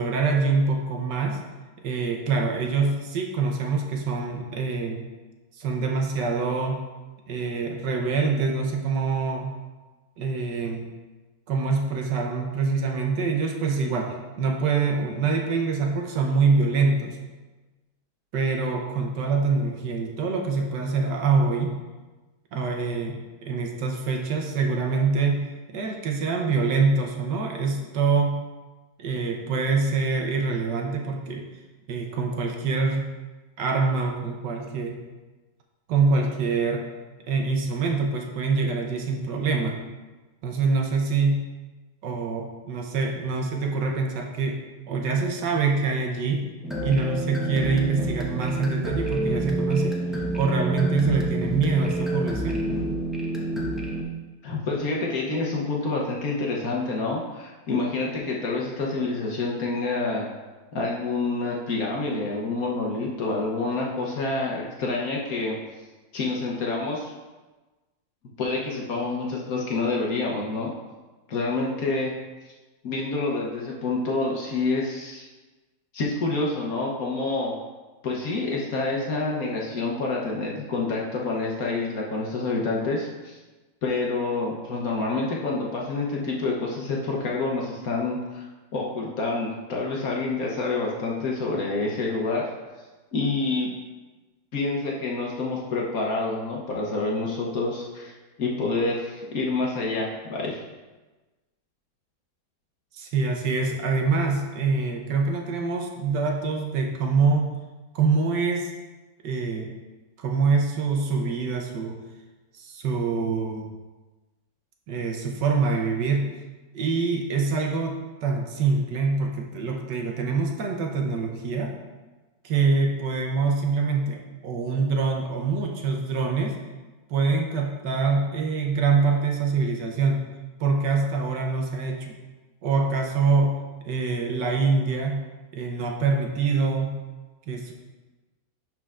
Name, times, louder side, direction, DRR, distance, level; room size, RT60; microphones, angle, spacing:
voice 1, 0.0-1.4 1.8-5.0 5.6-6.8 7.3-9.5 10.2-10.9 11.5-17.2 18.3-21.7 22.5-25.4 25.7-28.4 29.0-31.4 31.9-33.1 33.6-35.0 35.9-36.8 37.3-39.8 40.4-41.4 42.0-44.6 44.9-46.4 46.8-50.0 50.3-52.6 102.9-107.5 107.9-108.7 109.2-109.7 110.2-112.0 112.5-113.7 114.9-116.3 116.7-121.7 122.4-126.6 127.1-130.2 130.6-132.1 132.6-133.6 133.9-135.2 135.5-137.0 137.5-137.7, right 4 dB, 70° right, 2 dB, 1.3 m, -25 dB
sound 1, 46.6-54.0, right 2 dB, ahead, 0.3 m, -28 dB
voice 2, 54.4-60.3 60.7-65.5 66.1-67.1 68.4-70.7 71.3-72.1 72.8-75.3 75.9-77.5 78.0-83.4 83.8-88.5 88.7-92.5 93.1-93.7 94.5-98.1 98.4-100.6, left 3 dB, 55° left, -2 dB, 1.2 m, -27 dB
11.5 x 4.4 x 2.4 m, 1.2 s
omnidirectional pair, 2.1 m